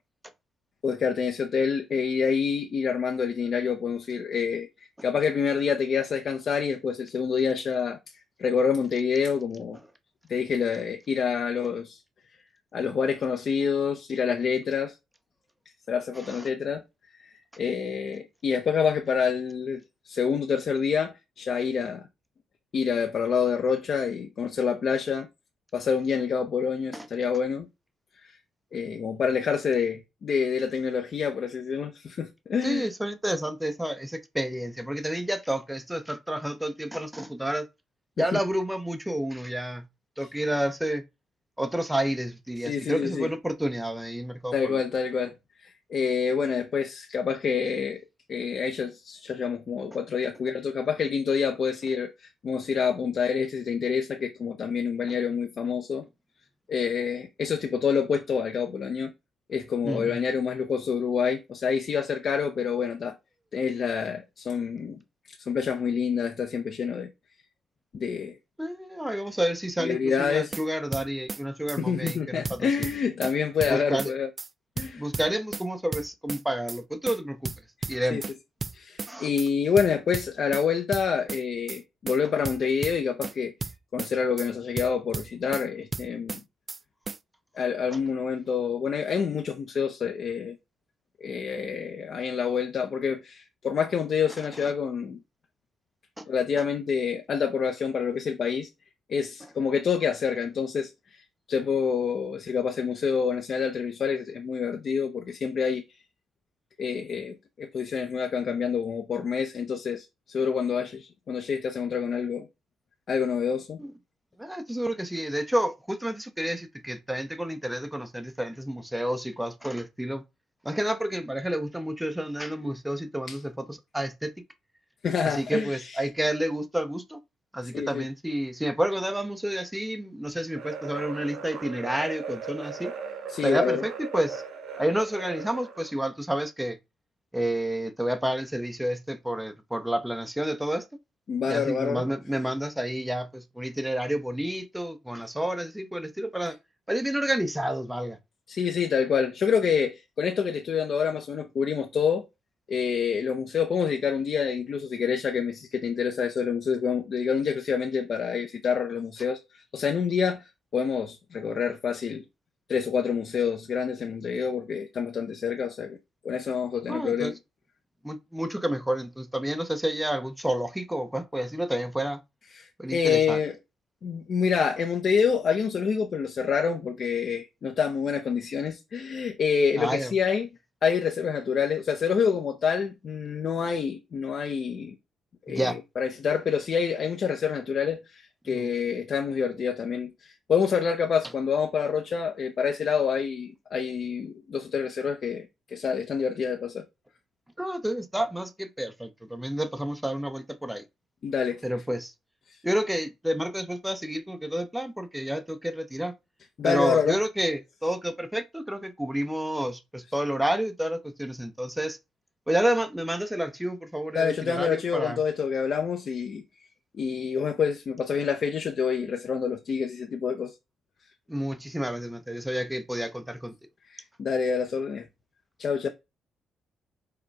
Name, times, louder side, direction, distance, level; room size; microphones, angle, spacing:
voice 1, 0.8-4.7 5.0-8.0 8.4-9.8 10.3-12.0 12.7-14.9 15.9-16.8 17.2-22.0 22.7-25.3 25.7-27.7 28.2-28.3 28.7-32.9 38.3-38.4 42.7-43.3 44.5-45.3 45.9-48.0 48.3-56.0 56.7-59.1 59.5-63.1 63.5-65.0 65.3-67.1 67.9-68.4 69.8-70.5 71.8-74.3 74.8-75.0 77.8-78.2 78.7-83.5 83.9-86.4 87.6-90.6 91.2-95.2 96.3-98.7 99.1-100.9 101.5-105.8 106.8-112.5 113.1-113.8 123.3-123.4 125.0-126.0 127.7-128.1 133.3-133.8 141.3-142.0 148.5-152.2 152.7-160.4 160.7-162.2 162.7-166.0 166.2-167.3 172.5-173.5 174.0-180.5 180.8-185.0 185.5-196.8 201.2-201.6 206.6-207.2 214.1-216.4 216.9-220.5 223.9-225.0 225.6-225.9, left 6 dB, 55° left, 0.6 m, -27 dB
voice 2, 16.1-16.5 26.9-27.0 32.6-37.7 38.2-39.9 40.2-41.0 41.6-44.8 59.8-60.2 68.6-72.9 73.7-74.1 75.0-77.5 77.9-78.2 79.1-79.3 87.9-88.0 96.2-96.3 113.8-113.9 114.4-120.2 120.6-124.3 125.2-127.2 127.5-132.9 133.4-134.4 134.8-136.8 137.3-140.9 141.5-146.6 146.9-148.2 166.9-167.3 168.0-172.2 172.8-173.4 179.7-180.1 185.5-185.8 188.4-188.7 197.6-200.8 201.6-202.1 202.6-206.1 206.6-212.0 212.5-215.2 221.3-223.5, right 1 dB, 5° right, 0.8 m, -30 dB
sound 1, 70.3-70.6 70.9-71.4 71.7-71.8 72.1-72.2 72.4-73.3 73.6-74.1 74.4-74.5 74.8-75.6 75.9-76.4 76.7-76.8 77.1-77.2 77.4-78.3 78.6-79.1 79.4-79.5 79.8-80.6 80.9-81.4 81.7-81.8 82.1-82.2 82.4-83.3 83.6-84.1 84.4-84.5 84.8-85.6 85.9-86.4 86.7-86.8 87.1-87.2, right 3 dB, 30° right, 0.3 m, -34 dB
sound 2, 130.6-136.0, right 6 dB, 65° right, 0.9 m, -38 dB
4.9 x 2.2 x 4.6 m
cardioid pair, 90°, 0 cm